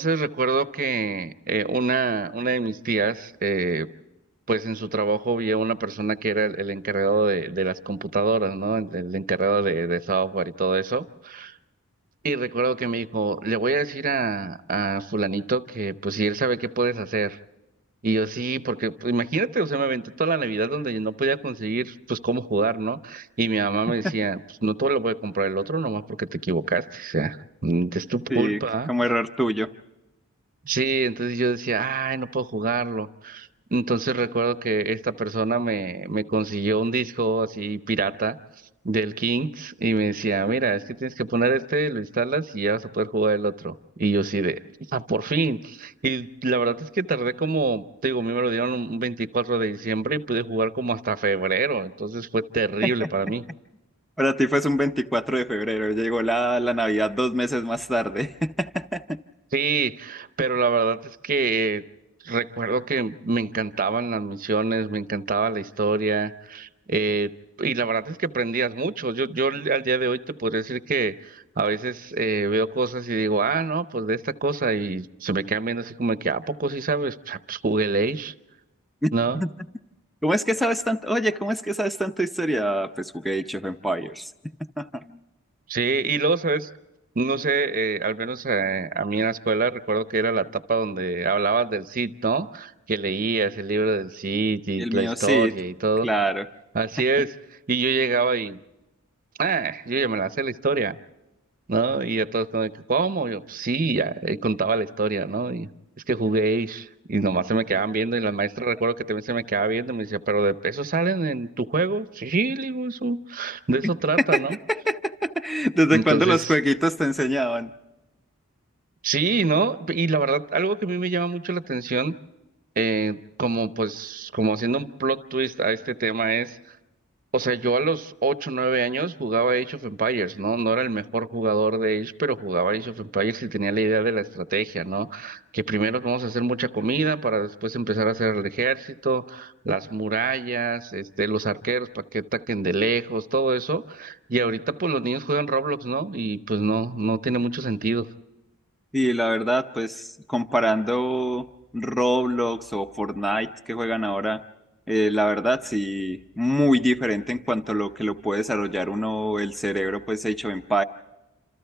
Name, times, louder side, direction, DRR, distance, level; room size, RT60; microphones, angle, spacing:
voice 1, 0.0-3.9 4.5-11.5 12.2-17.4 18.0-28.9 30.7-38.4 38.8-44.6 44.9-53.4 59.5-61.0 61.2-61.8 62.2-67.3 67.6-78.3 79.1-79.4 85.7-86.7 87.2-96.1 96.7-97.3 97.7-98.6 99.4-101.0 101.7-105.7 106.1-114.6 115.9-116.5 119.0-122.1 122.8-126.6 127.3-148.1, right 3 dB, 40° right, 13 dB, 0.7 m, -25 dB
voice 2, 28.9-29.7 54.2-59.0 79.0-79.5 80.2-84.3 84.8-85.2 94.8-95.5 96.0-96.5 114.2-114.4 114.7-117.7 148.9-151.5 151.7-154.4 154.9-160.8, equal, ahead, 8 dB, 0.6 m, -24 dB
28.0 x 27.5 x 3.4 m, 1.0 s
head